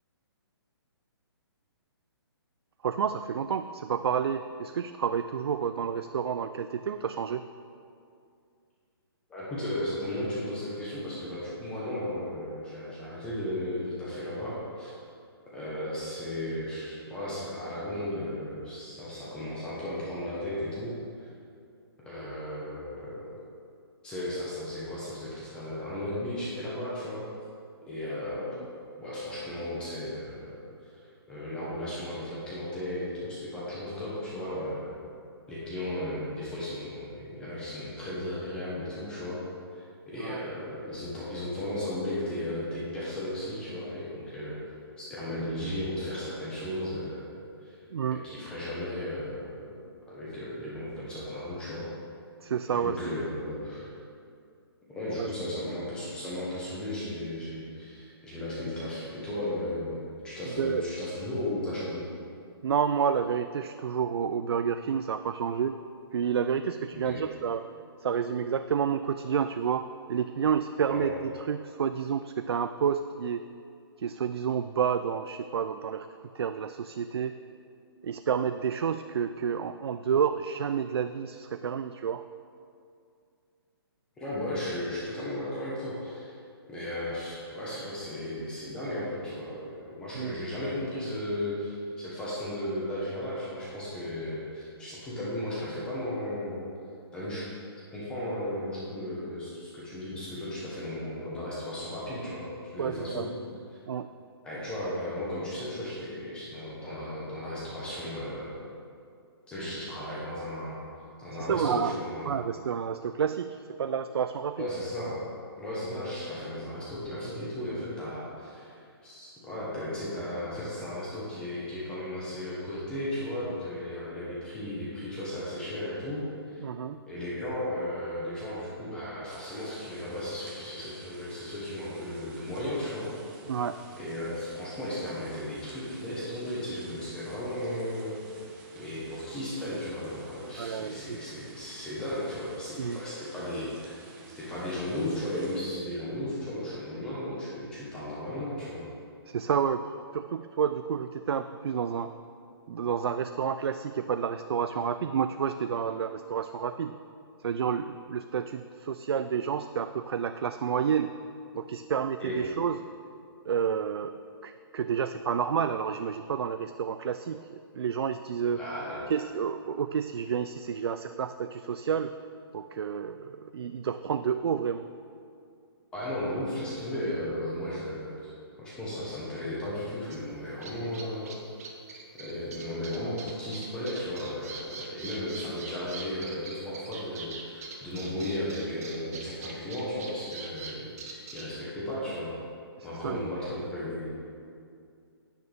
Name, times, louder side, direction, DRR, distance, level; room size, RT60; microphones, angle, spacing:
voice 1, 2.8-7.4 40.2-40.5 47.9-48.2 52.4-53.3 55.2-55.3 60.6-60.9 62.6-65.7 66.1-67.6 68.0-71.1 71.5-73.4 74.0-76.1 76.3-77.3 78.0-82.2 90.1-90.4 102.8-103.3 103.9-104.1 111.4-111.9 112.2-114.7 126.6-127.0 133.5-133.8 140.6-141.2 142.8-143.0 149.3-149.8 150.1-152.1 152.7-157.0 157.4-161.1 161.5-162.8 163.5-164.2 164.4-168.6 169.1-172.1 172.5-174.9 192.8-193.3, right 7 dB, 75° right, 10 dB, 0.4 m, -30 dB
voice 2, 9.3-14.9 15.5-21.3 22.0-23.3 24.0-27.2 27.9-28.5 28.9-30.9 31.3-34.9 35.5-39.4 39.7-44.6 45.0-47.3 47.6-47.8 48.1-49.8 50.1-51.8 52.7-53.9 54.9-62.0 66.9-67.2 70.9-71.1 84.2-86.4 86.7-96.7 97.1-97.4 97.9-103.3 104.4-108.5 109.5-110.8 111.2-112.3 114.6-115.2 115.6-126.6 127.1-133.1 134.0-138.1 138.7-148.8 162.2-162.3 168.6-169.0 175.9-178.3 178.6-181.3 182.2-192.3 192.8-194.1, left 1 dB, 5° left, -8 dB, 1.2 m, -35 dB
sound 1, 129.3-145.6, right 3 dB, 10° right, 0.5 m, -52 dB
sound 2, 180.1-180.2 180.6-191.4, right 5 dB, 35° right, 1.1 m, -42 dB
10.0 x 8.8 x 3.5 m, 2.4 s
hypercardioid pair, 170°, 13 cm